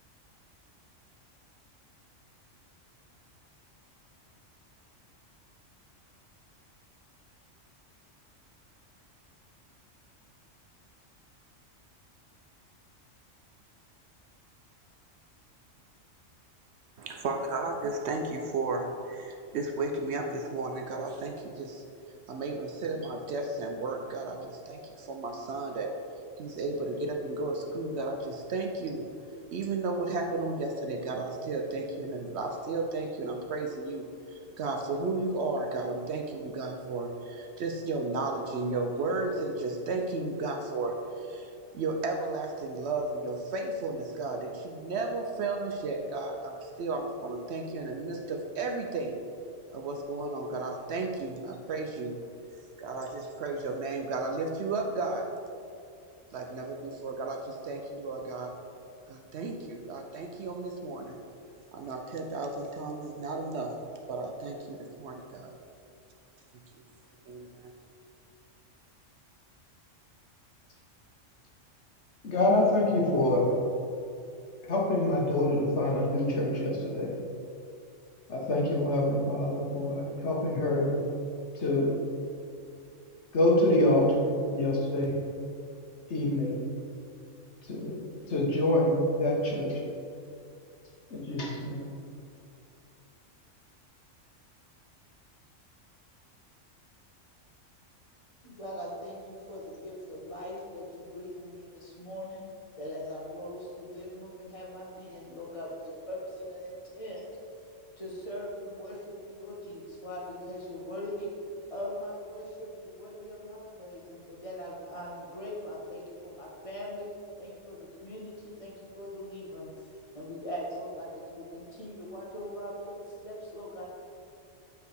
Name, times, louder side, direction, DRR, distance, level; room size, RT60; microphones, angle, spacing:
voice 1, 17.0-21.8 22.3-25.9 26.4-29.0 29.5-49.2 49.7-52.1 52.8-55.3 56.3-58.5 59.1-61.2 61.7-63.7 64.1-65.6 67.3-67.7, right 3 dB, 65° right, 3 dB, 0.8 m, -34 dB
voice 2, 72.2-73.5 74.7-77.1 78.3-80.9 81.5-81.9 83.3-85.2 86.1-86.6 87.6-88.0 88.3-89.8 91.1-91.8, left 1 dB, 65° left, -2 dB, 1.4 m, -26 dB
voice 3, 98.4-102.5 102.8-107.2 108.0-111.3 111.7-117.1 117.4-119.7 120.1-123.8, equal, 30° left, -3 dB, 1.2 m, -41 dB
8.4 x 4.6 x 3.4 m, 2.5 s
omnidirectional pair, 1.3 m